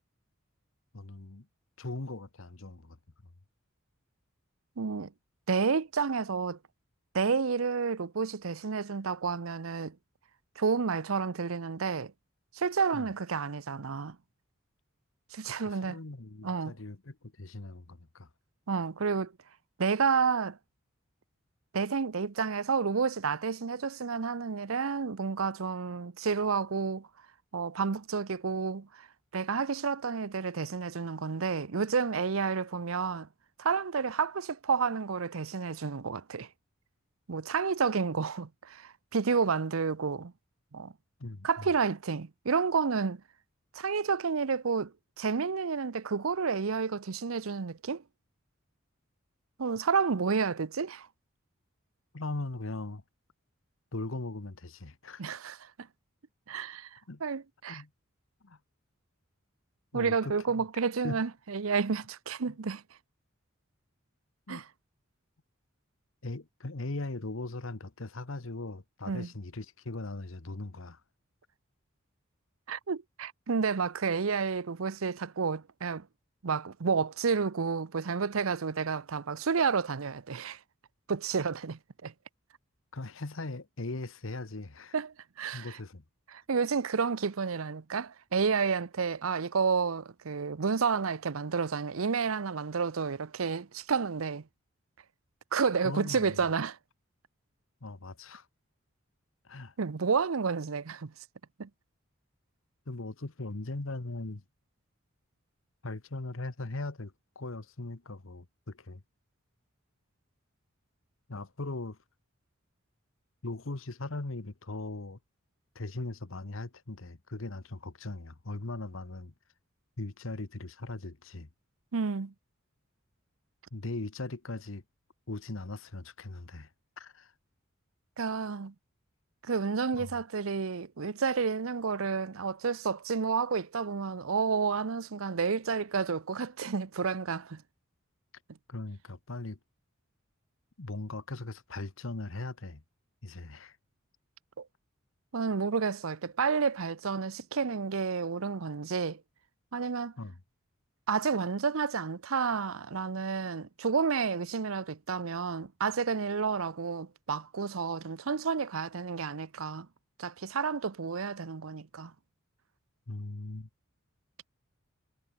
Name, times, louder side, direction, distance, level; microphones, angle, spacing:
voice 1, 0.9-1.5 1.8-3.0 12.9-13.1 15.4-18.3 41.2-41.7 52.1-53.0 53.9-55.4 57.1-57.2 57.7-57.9 58.4-58.6 59.9-60.6 61.0-61.2 64.5-64.6 66.2-71.0 82.9-84.9 85.5-86.0 95.8-96.5 97.8-98.5 99.4-99.7 102.9-104.4 105.8-109.0 111.3-112.0 113.4-115.2 115.7-119.3 120.0-121.5 123.7-124.8 125.3-126.7 127.0-127.3 129.9-130.1 138.7-139.6 140.8-142.8 143.2-143.8 150.2-150.4 163.1-163.7, left 2 dB, 70° left, 1.2 m, -39 dB
voice 2, 4.8-5.1 5.5-6.6 7.1-9.9 10.6-12.1 12.5-14.2 15.3-16.0 16.4-16.7 18.7-19.3 19.8-20.6 21.7-27.1 27.5-29.1 29.3-33.3 33.6-36.5 37.3-40.3 40.7-40.9 41.4-43.2 43.7-44.9 45.2-48.0 49.6-51.1 55.2-55.9 56.5-57.8 59.9-62.8 64.5-64.6 69.1-69.3 72.7-76.1 76.4-80.6 81.1-82.1 84.9-85.7 86.3-94.4 95.5-96.8 99.8-101.1 101.6-101.7 121.9-122.3 128.2-128.7 129.4-137.6 144.6-144.7 145.3-149.2 149.7-150.1 151.1-159.9 160.2-162.1, right 5 dB, 85° right, 0.7 m, -30 dB
head